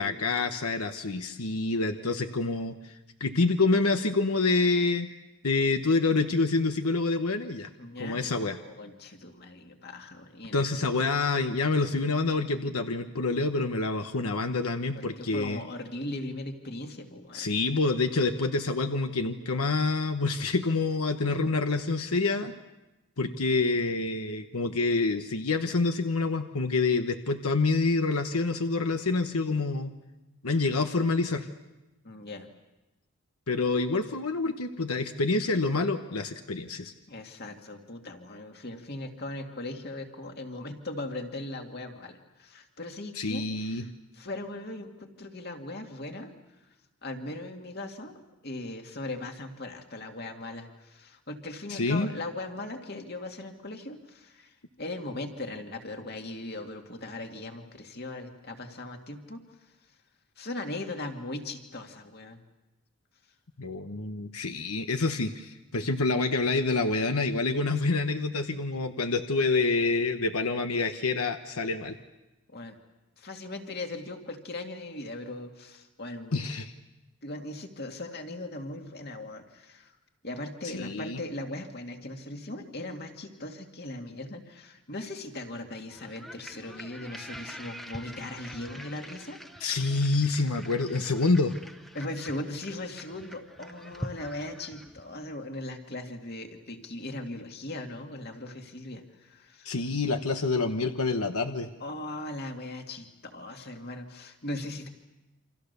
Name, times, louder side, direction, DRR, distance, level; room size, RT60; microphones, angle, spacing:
voice 1, 0.0-2.7 3.2-5.1 5.4-7.7 8.0-8.6 10.5-15.6 17.3-22.5 23.2-29.9 30.4-31.5 33.5-36.9 43.2-43.8 51.7-52.1 63.6-72.0 76.3-76.7 80.7-81.2 89.6-91.6 99.6-101.7, left 3 dB, 85° left, 7 dB, 1.2 m, -27 dB
voice 2, 7.8-10.6 14.9-17.5 32.0-32.5 37.1-46.7 47.0-59.8 60.4-62.4 72.5-72.8 73.2-76.4 77.2-80.0 80.2-89.7 91.9-100.0 101.8-104.9, left 2 dB, 45° left, 4 dB, 2.4 m, -39 dB
sound 1, 85.9-95.2, equal, ahead, 0.9 m, -45 dB
28.5 x 26.5 x 6.9 m, 1.0 s
head